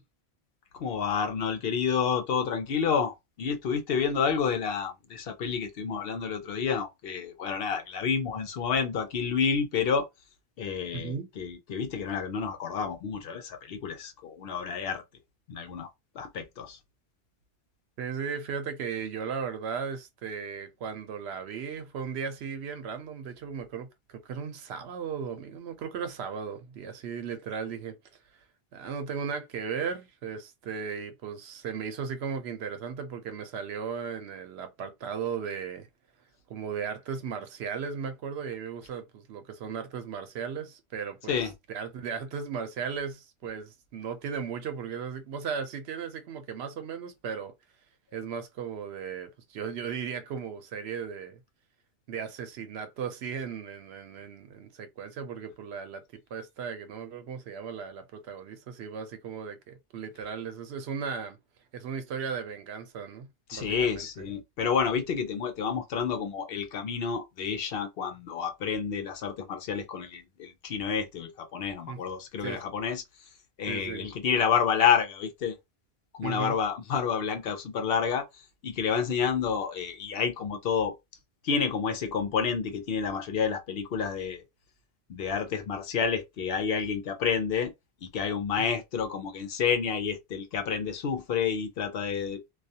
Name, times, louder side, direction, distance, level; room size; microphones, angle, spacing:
voice 1, 0.7-10.1 10.6-15.0 15.5-15.9 16.1-16.8 41.3-41.5 63.5-73.0 73.6-75.6 76.1-78.2 78.6-80.9 81.4-84.4 85.1-87.7 88.0-92.4, left 6 dB, 70° left, 0.8 m, -29 dB
voice 2, 10.9-11.3 18.0-28.0 28.3-28.4 28.7-35.9 36.5-47.5 48.1-51.4 52.1-61.4 61.7-64.2 71.9-72.0 72.4-72.6 73.7-74.1 76.2-76.6 88.6-88.7, right 6 dB, 85° right, 0.9 m, -36 dB
2.3 x 2.2 x 2.7 m
omnidirectional pair, 1.1 m